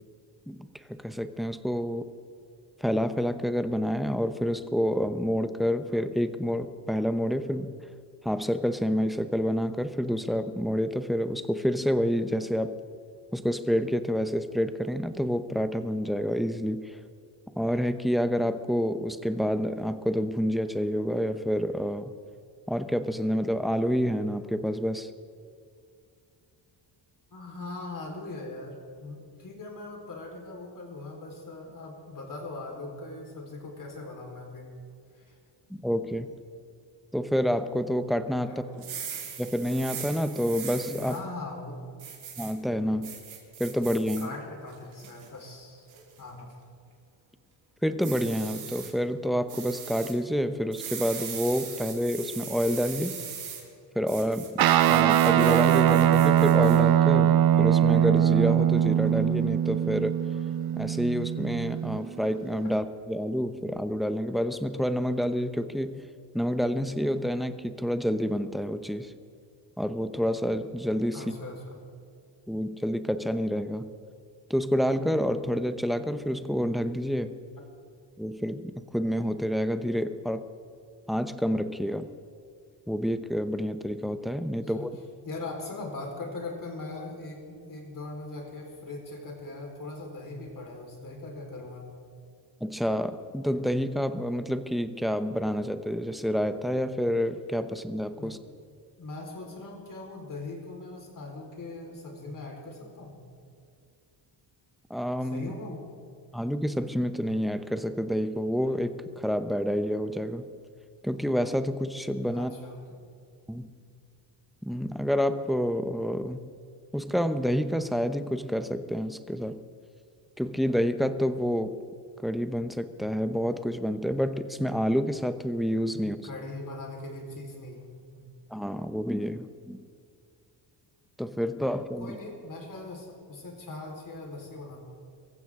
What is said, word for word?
क्या कह सकते हैं उसको, फैला फैला के अगर बनाए और फिर उसको मोड़ कर, फिर एक मोड़ पहला मोड़े, फिर हाफ सर्कल सेमी सर्कल बनाकर फिर दूसरा मोड़े, तो फिर उसको फिर से वही जैसे आप उसको स्प्रेड किए थे वैसे स्प्रेड करेंगे ना, तो वो पराठा बन जाएगा इजीली। और है कि अगर आपको उसके बाद आपको तो भुंजिया चाहिए होगा या फिर अ, और क्या पसंद है, मतलब आलू ही है ना आपके पास बस? हाँ आलू ही है यार। हम्म, ठीक है, मैं पराठे का वो कर दूंगा, बस अ, आप बता दो आलू के सब्जी को कैसे बनाऊँ मैं अभी। ओके, तो फिर आपको तो काटना आता है या फिर नहीं आता ना, तो बस हाँ आप, हाँ वो आता है ना, फिर तो बढ़िया है। काट लेता हूँ ठीक से बस। हाँ हाँ। फिर तो बढ़िया है, तो फिर तो आपको बस काट लीजिए, फिर उसके बाद वो पहले उसमें ऑयल डालिए, फिर और तभी लगाइए गर्म करके, फिर ऑयल डालकर फिर उसमें अगर जीरा हो तो जीरा डालिए, नहीं तो फिर ऐसे ही उसमें फ्राई डाल दीजिए आलू, फिर आलू डालने के बाद उसमें थोड़ा नमक डाल दीजिए, क्योंकि नमक डालने से ये होता है ना कि थोड़ा जल्दी बनता है वो चीज़, और वो थोड़ा सा जल्दी सी, अच्छा अच्छा। वो जल्दी कच्चा नहीं रहेगा। तो उसको डालकर और थोड़ी देर चलाकर फिर उसको ढक दीजिए, वो फिर खुद में होते रहेगा धीरे, और आँच कम रखिएगा, वो भी एक बढ़िया तरीका होता है, नहीं तो अच्छा वो। यार, आपसे ना बात करते करते मैं एक एक दौड़ में जाके फ्रिज चेक करके आया, थोड़ा सा दही भी पड़ा है, उस दही का क्या करूँगा। अच्छा, तो दही का आप मतलब कि क्या बनाना चाहते हैं, जैसे रायता या फिर क्या पसंद है आपको उस? मैं सोच रहा हूँ क्या वो दही को मैं उस आलू के सब्जी में ऐड कर सकता हूँ। आम, सही होगा वो। आलू की सब्जी में तो नहीं ऐड कर सकते दही को, वो एक खराब बैड आइडिया हो जाएगा, क्योंकि वैसा तो कुछ बना। अच्छा ओके। हम्म, अगर आप अ, उसका दही का शायद ही कुछ कर सकते हैं उसके साथ, क्योंकि दही का तो वो कढ़ी बन सकता है, बहुत कुछ बनता है, बट इसमें आलू के साथ भी यूज़ नहीं हो सकता। कढ़ी बनाने के लिए चीज़ नहीं है। हाँ वो भी है, तो फिर तो आप, कोई नहीं, मैं शायद उस, उससे छाछ या लस्सी बना लूँ।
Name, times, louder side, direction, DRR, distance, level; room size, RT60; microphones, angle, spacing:
voice 1, 0.5-2.1 2.8-7.8 8.2-12.7 13.3-17.0 17.6-22.2 22.7-25.1 35.7-36.3 37.1-38.6 39.4-41.2 42.4-43.2 43.6-44.3 47.8-53.2 53.9-60.2 60.8-66.1 66.3-69.1 69.8-71.3 72.5-73.9 74.5-77.3 78.2-80.4 81.1-82.1 82.9-84.9 92.6-98.4 104.9-105.5 106.3-110.5 111.0-112.5 113.5-113.7 114.6-116.5 116.9-119.6 120.4-121.7 122.2-126.2 128.5-129.8 131.2-132.2, equal, ahead, 10 dB, 0.8 m, -28 dB
voice 2, 27.3-34.7 35.1-35.4 38.4-38.7 41.0-41.8 44.2-45.9 46.2-46.5 71.1-71.8 84.6-84.9 85.2-91.9 98.2-98.3 99.0-103.2 105.2-105.9 112.3-113.0 126.0-128.3 132.0-134.8, left 2 dB, 45° left, 0 dB, 4.4 m, -40 dB
sound 1, 38.7-41.2 42.0-42.5 43.0-44.2 44.7-45.3 45.9-46.2 48.0-48.9 49.5-50.1 50.7-53.6 54.1-56.8, right 7 dB, 80° right, 3.9 m, -40 dB
Guitar, 54.6-62.2, right 10 dB, 55° right, 0.5 m, -22 dB
24.0 x 15.0 x 3.7 m, 2.4 s
cardioid pair, 110°, 47 cm